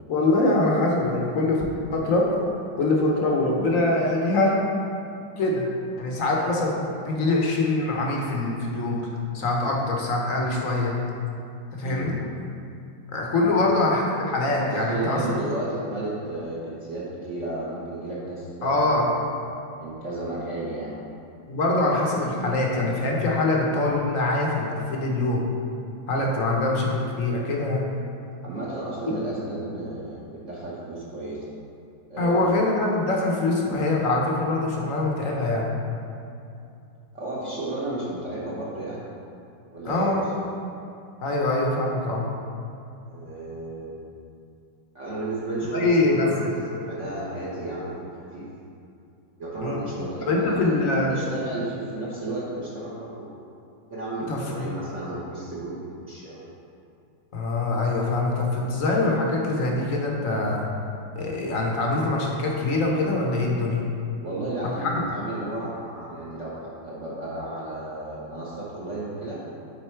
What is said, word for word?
والله على حسب يعني كل فترة كل فترة وربنا يهديها كده. يعني ساعات مثلا بيجي لي عشرين عميل في ال- في اليوم، ساعات أكتر ساعات أقل شوية. أنت فاهمني؟ كله برضه على حسب الحالات يعني أنت هل أصلا. دلوقتي اتملت آه، جنسيات كتيرة، ممكن يجيلك ناس آه، آه من كذا مكان يعني؟ برضه على حسب الحالات يعني فاهم. في حالة بتطول معايا في في اليوم، حالة بتبقى عندها مشاكل كبيرة كده. عامة أظن الأسنان آه، بتدخل فلوس كويسة. هو آه، غير إنها بتدخل فلوس، هي على فكرة برضه شغلانة متعبة يعني. هو مفيش شغلانة مش متعبة برضو يعني، كلها اه، فلوس. ايوه ايوه فاهمك اه. آه، أنا بالنسبة لي شغل والله بس. الصبح الصبح ده حياتي يعني، خفيف، يعتبر مم. مش طب مرهق انت في ال وممكن أشتغل في, في نفس الوقت اللي بشتغل برضو. ممكن أعمل طب في ديزاين مثلا وأرسم في الشارع. اه ايوه فاهمك. طب في الديزاين والحاجات اللي زي دي كده انت إيه، يعني اتعاملت مع شركات كبيرة وكده ولا ايه الدنيا؟ والله لا، عملت يعني حاجة؟ بتعامل اللي هو مع، يعني لو ح- ببقى على منصات أونلاين وكده.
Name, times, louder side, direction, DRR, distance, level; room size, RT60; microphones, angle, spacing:
voice 1, 0.1-1.6 1.9-2.3 2.8-4.6 5.4-5.7 6.0-9.0 9.3-11.0 11.7-12.2 13.1-15.2 18.6-19.1 21.5-25.4 26.1-27.9 32.2-35.7 39.8-40.2 41.2-42.3 45.7-46.3 49.6-49.8 50.3-51.1 54.3-54.7 57.3-60.7 61.1-63.8 64.6-65.0, left 2 dB, 55° left, -1 dB, 1.0 m, -23 dB
voice 2, 14.6-18.9 19.8-20.9 28.4-31.4 32.1-32.5 37.1-39.0 39.7-40.2 43.1-44.1 44.9-46.4 46.7-48.5 49.4-53.3 53.9-56.5 64.2-66.5 66.8-69.4, right 2 dB, 50° right, -7 dB, 1.0 m, -33 dB
7.8 x 4.1 x 4.4 m, 2.6 s
omnidirectional pair, 2.1 m